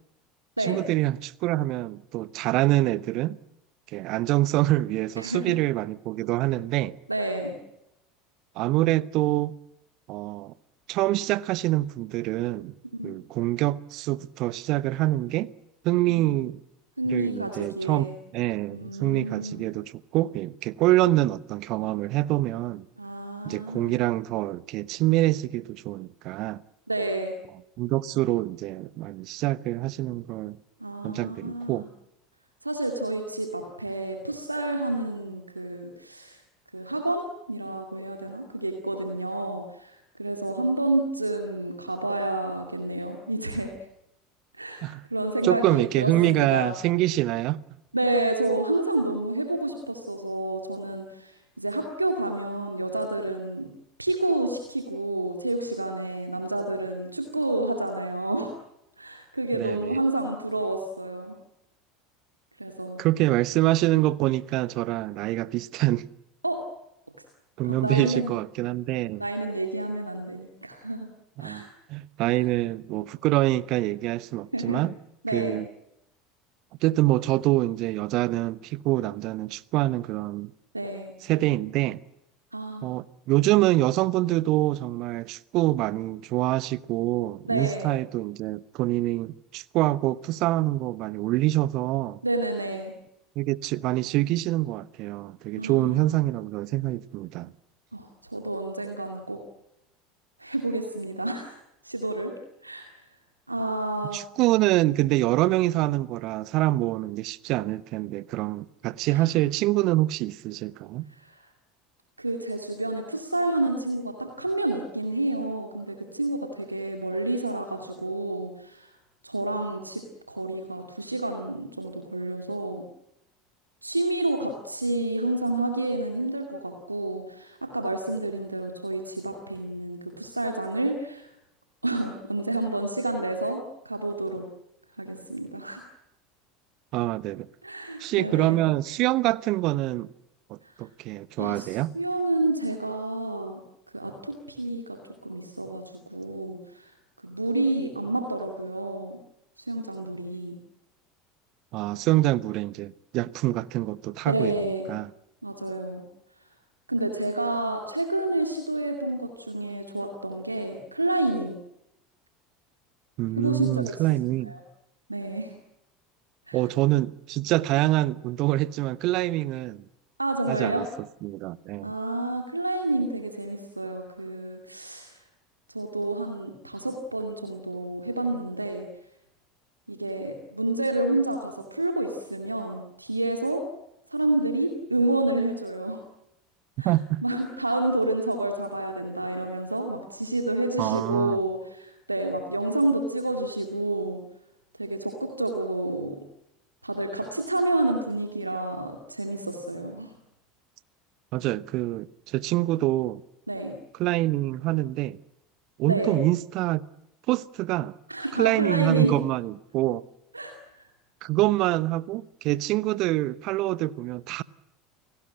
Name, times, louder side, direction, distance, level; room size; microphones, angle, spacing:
voice 1, 0.7-3.4 3.9-7.0 8.6-9.5 10.1-10.5 10.9-12.7 13.0-15.5 15.8-16.6 17.1-22.9 23.4-26.6 27.8-30.6 31.0-31.9 44.8-45.0 45.4-47.6 59.5-60.0 63.0-66.1 67.6-69.2 71.4-74.9 75.3-75.7 76.8-80.5 81.3-82.0 82.8-92.2 93.4-97.5 104.1-111.1 136.9-137.5 138.0-140.1 140.5-141.9 151.7-155.1 163.2-164.5 166.5-169.8 170.5-170.9 171.2-171.9 186.8-187.2 190.8-191.4 201.3-203.2 204.0-205.2 205.8-206.8 207.3-208.0 208.4-210.0 211.2-214.4, right 17 dB, 50° right, 0.9 m, -25 dB
voice 2, 5.2-5.6 7.1-7.6 12.9-13.1 17.0-18.1 18.7-19.6 23.0-24.0 26.9-27.3 30.8-31.9 32.6-36.4 36.7-43.7 44.6-46.7 47.9-53.7 54.0-58.5 59.0-61.3 62.6-63.0 66.4-66.6 67.6-68.3 69.2-71.1 71.4-71.7 72.3-72.4 74.5-74.8 75.2-75.6 80.7-81.1 82.5-82.9 87.5-87.9 92.2-92.9 95.6-96.1 97.9-99.4 100.4-101.6 101.8-102.3 102.6-102.9 103.5-104.2 109.1-109.2 111.1-111.4 112.2-118.9 119.2-122.8 123.8-131.3 131.8-134.4 135.0-135.8 137.6-138.6 140.6-140.7 141.4-143.6 143.9-146.9 147.2-149.2 149.6-150.6 151.9-152.1 154.3-154.9 155.4-156.0 156.9-161.6 163.3-164.0 164.5-164.6 165.1-165.6 166.5-166.6 170.2-170.8 171.8-175.2 175.7-178.9 179.9-183.6 184.1-186.0 186.8-186.9 187.2-194.2 194.8-196.2 196.8-200.2 203.5-203.8 205.9-206.2 208.1-209.1 210.3-210.8, right 2 dB, 85° right, 2.3 m, -29 dB
29.0 x 19.0 x 8.9 m
figure-of-eight pair, 70°, 0 cm